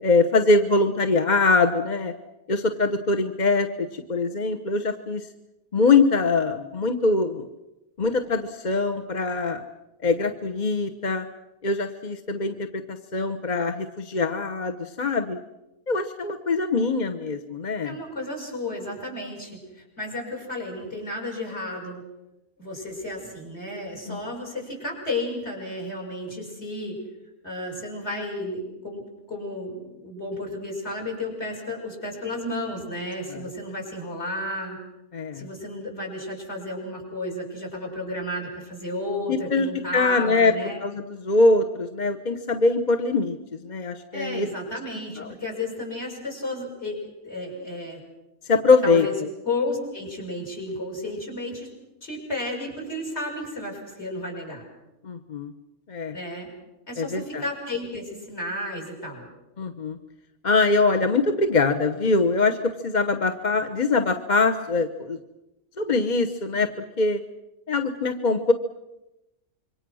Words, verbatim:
eh, fazer voluntariado, né. Eu sou tradutora e intérprete, por exemplo, eu já fiz muita muito muita tradução pra eh, gratuita, eu já fiz também interpretação para refugiados, sabe. Eu acho que é uma coisa minha mesmo, É né. uma coisa sua, exatamente. Mas é o que eu falei, não tem nada de errado você ser assim, né, é só você ficar atenta, né, realmente se, hã, você não vai, como como o bom português fala, meter o pés pe os pés pelas mãos, né, se você não vai se enrolar, se É. você não vai deixar de fazer alguma coisa que já estava programada para fazer Me outra, que não prejudicar, estava, né, por né. causa dos outros, né, eu tenho que saber impor limites, né, acho que é É, esse o exatamente, principal. porque às vezes também as pessoas, e eh eh, Se talvez aproveitem. conscientemente e inconscientemente te pedem, porque eles sabem que você vai você não vai negar. Uhum. É, Né, é é só você ficar verdade. atenta a esses sinais e tal. Uhum. Ai, olha, muito obrigada, viu. Eu acho que eu precisava abafar desabafar so eh, sobre isso, né, porque é algo que me acompanha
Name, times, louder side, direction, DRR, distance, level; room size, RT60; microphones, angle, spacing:
voice 1, 0.0-2.1 2.5-5.3 5.7-7.5 8.0-9.6 10.0-11.3 11.6-12.6 12.9-15.4 15.9-17.9 24.1-24.2 33.3-33.4 35.1-35.5 39.3-40.5 40.8-44.5 45.2-45.3 48.5-49.1 55.0-55.5 55.9-56.1 57.0-57.4 59.6-60.0 60.4-62.6 62.8-65.2 65.8-66.7 67.0-67.2 67.7-68.5, left 3 dB, 35° left, 6 dB, 1.1 m, -23 dB
voice 2, 17.8-22.0 22.6-27.0 27.4-34.8 35.3-40.8 44.1-48.0 48.8-49.1 49.4-51.7 52.0-54.6 56.1-56.5 56.9-59.3, left 1 dB, 50° left, 2 dB, 7.0 m, -32 dB
26.5 x 24.0 x 6.3 m, 0.94 s
omnidirectional pair, 1.5 m